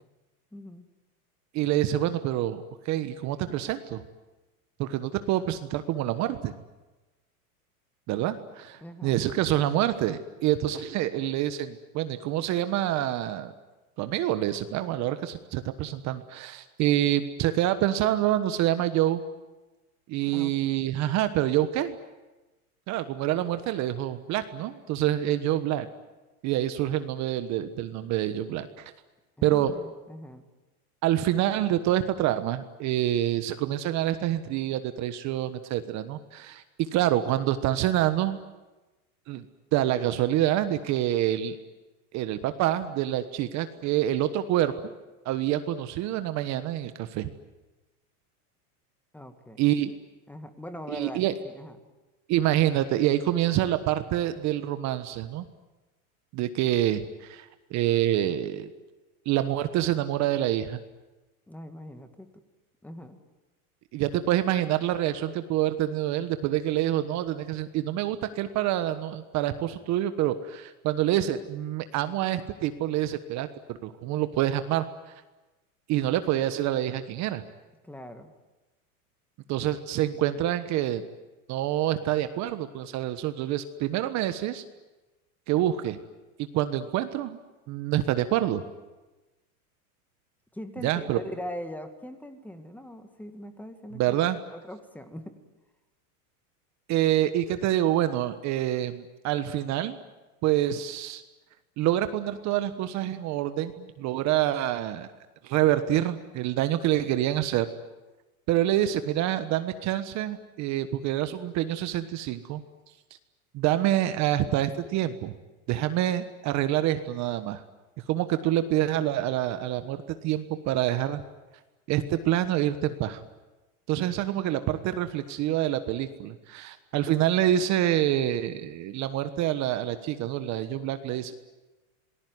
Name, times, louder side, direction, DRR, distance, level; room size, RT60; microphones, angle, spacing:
voice 1, 0.5-0.8 8.8-9.1 20.3-20.7 29.4-30.4 49.1-49.6 50.3-51.8 61.5-62.3 62.8-63.2 77.8-78.3 90.5-94.2 94.5-95.3 124.0-124.3, equal, 5° left, 8 dB, 1.9 m, -41 dB
voice 2, 1.5-4.0 4.8-6.5 8.1-13.5 14.0-19.2 20.1-22.0 22.9-25.9 26.4-28.9 29.4-29.7 31.0-38.4 39.3-39.4 39.7-41.6 42.1-44.7 45.2-47.3 49.6-49.9 50.9-51.3 52.3-55.5 56.3-58.7 59.2-60.8 63.9-74.8 75.9-77.4 79.5-81.0 81.5-84.6 85.5-86.0 86.4-87.4 87.7-88.6 90.8-91.2 93.9-94.4 96.9-100.0 100.4-101.2 101.8-105.1 105.4-107.7 108.5-112.6 113.5-115.3 115.7-117.6 118.1-121.2 121.9-123.2 123.9-131.4, right 13 dB, 40° right, 10 dB, 1.3 m, -27 dB
27.5 x 19.5 x 9.5 m, 1.1 s
supercardioid pair, 140°, 44 cm